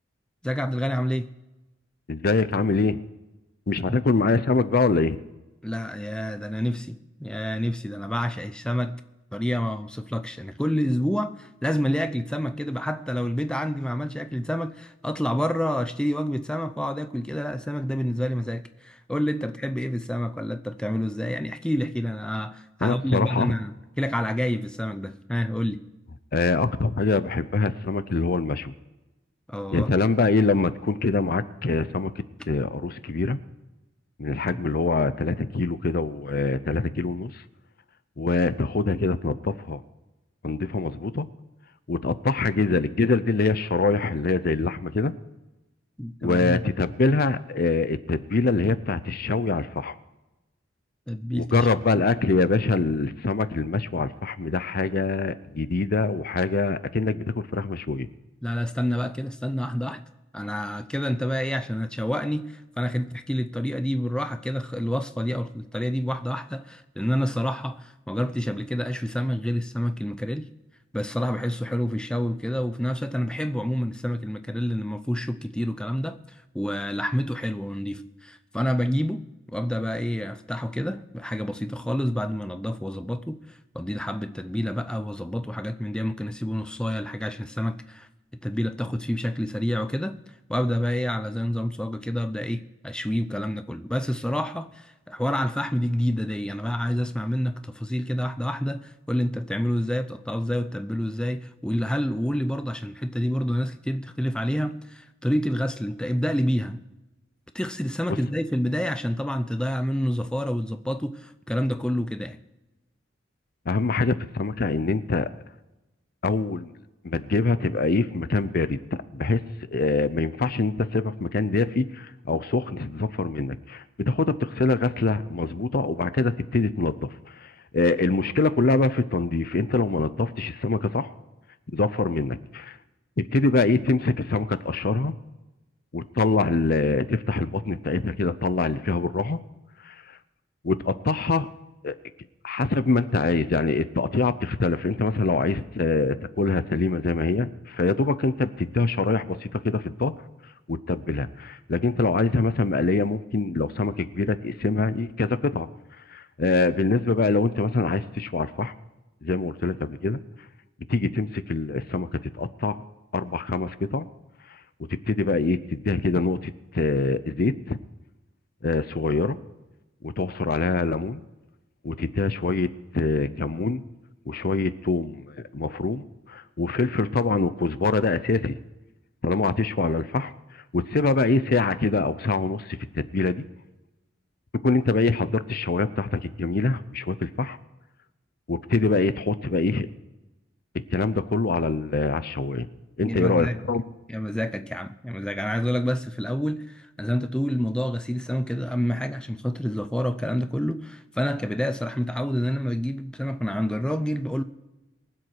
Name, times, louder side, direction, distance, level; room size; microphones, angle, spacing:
voice 1, 0.4-1.3 3.9-4.0 5.6-8.9 9.3-25.8 29.5-29.9 46.0-46.6 51.1-51.7 51.9-52.0 58.4-60.0 60.3-70.5 70.9-76.2 76.5-79.2 79.5-88.1 88.4-90.2 90.5-106.8 107.5-112.4 193.0-193.6 194.1-204.4, equal, 5° left, 0.6 m, -28 dB
voice 2, 2.1-3.0 3.7-5.2 22.8-23.5 26.3-28.7 29.7-32.1 32.5-33.4 34.2-37.4 38.2-39.8 40.4-41.3 41.9-45.1 46.2-49.9 51.4-58.1 113.7-115.3 116.2-116.7 117.0-118.8 119.1-119.4 119.7-127.1 127.4-131.1 131.7-132.8 133.2-135.1 135.9-139.4 139.8-139.9 140.6-141.5 141.8-141.9 142.4-150.1 150.7-155.7 156.1-158.7 159.2-160.2 160.9-162.8 163.1-164.1 164.9-167.8 168.6-169.4 170.0-171.2 171.8-172.7 172.9-173.8 174.3-178.6 179.2-180.3 180.7-183.4 184.6-187.6 188.5-189.9 190.9-192.7 193.0-193.8, left 3 dB, 55° left, 0.6 m, -24 dB
23.0 x 7.8 x 4.7 m
head